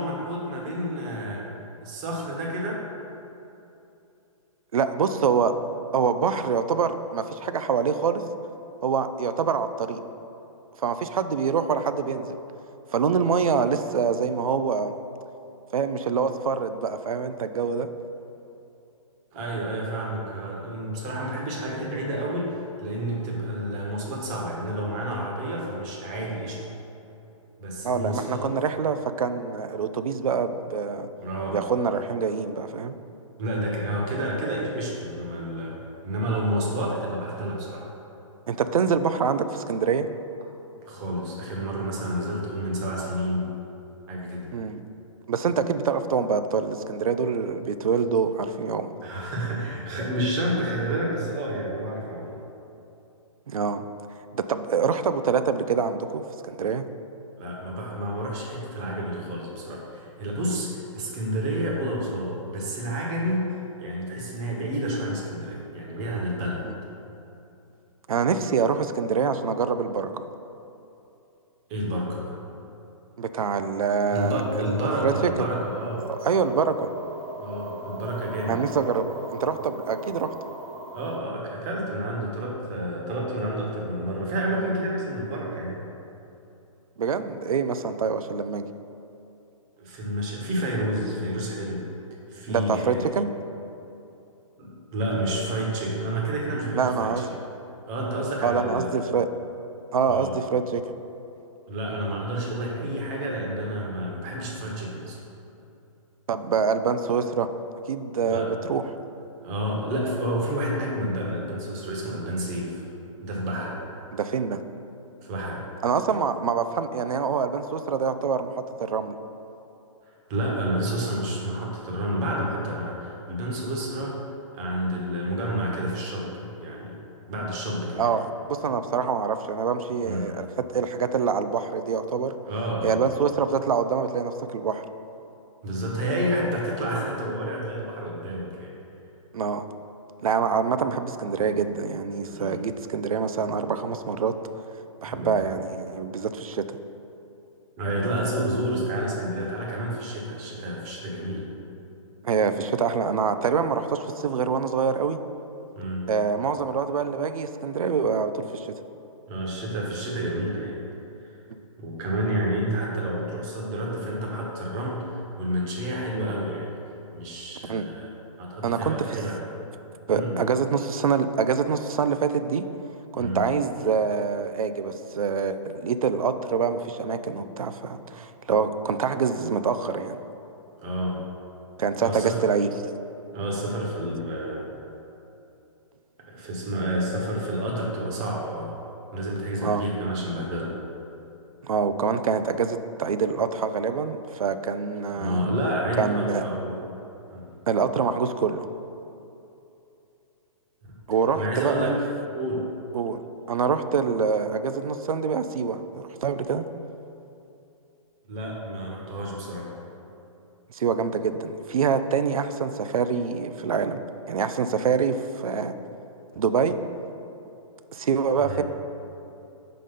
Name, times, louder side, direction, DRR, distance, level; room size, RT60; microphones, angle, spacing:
voice 1, 0.0-1.5 1.8-2.8 19.3-26.6 27.6-28.5 31.2-31.6 33.4-37.9 40.8-43.5 44.1-44.5 49.0-52.4 57.4-66.6 71.7-72.4 74.1-76.1 77.4-78.6 80.9-85.8 89.8-91.9 92.3-93.0 94.6-97.3 97.9-98.9 100.1-100.3 101.7-105.2 108.2-108.5 109.4-112.8 113.2-113.8 115.2-115.6 120.3-127.0 127.3-128.1 130.0-130.3 132.4-132.9 135.6-138.7 142.2-142.6 145.0-145.4 147.8-151.5 155.7-156.1 159.3-160.8 161.2-161.4 161.8-166.8 167.1-168.1 168.4-169.4 170.1-170.4 173.1-173.4 180.8-181.3 182.0-182.4 183.3-184.7 186.3-188.7 189.1-190.7 195.2-196.8 197.3-197.5 201.3-202.0 202.3-202.6 208.3-209.8 218.4-218.6, right 1 dB, 30° right, -2 dB, 1.2 m, -29 dB
voice 2, 4.7-5.5 5.9-8.2 8.8-10.0 10.8-12.4 12.9-14.9 15.7-17.9 27.8-31.1 31.5-33.0 38.5-40.1 44.5-44.8 45.3-48.9 53.5-53.9 54.3-56.8 68.1-70.2 73.2-75.1 76.1-76.9 78.5-80.3 87.0-88.7 92.5-93.3 96.7-97.3 98.4-99.3 99.9-100.8 106.3-107.5 107.9-108.8 114.1-114.6 115.8-118.5 118.8-119.2 128.0-130.5 130.7-132.4 132.8-134.9 139.3-139.6 140.2-144.3 145.0-146.7 152.2-155.2 156.1-158.7 161.5-161.6 167.7-167.8 168.6-169.0 170.1-172.6 173.1-180.2 181.8-182.7 189.6-189.8 191.6-195.4 196.0-196.4 197.7-198.7 201.1-202.0 202.9-203.2 203.5-206.7 210.7-214.0 214.3-215.7 216.4-216.8 217.9-218.6, right 6 dB, 80° right, 10 dB, 0.4 m, -25 dB
sound 1, 74.1-81.2, right 2 dB, 15° right, 0.4 m, -39 dB
4.9 x 3.9 x 5.3 m, 2.8 s
hypercardioid pair, 135°, 18 cm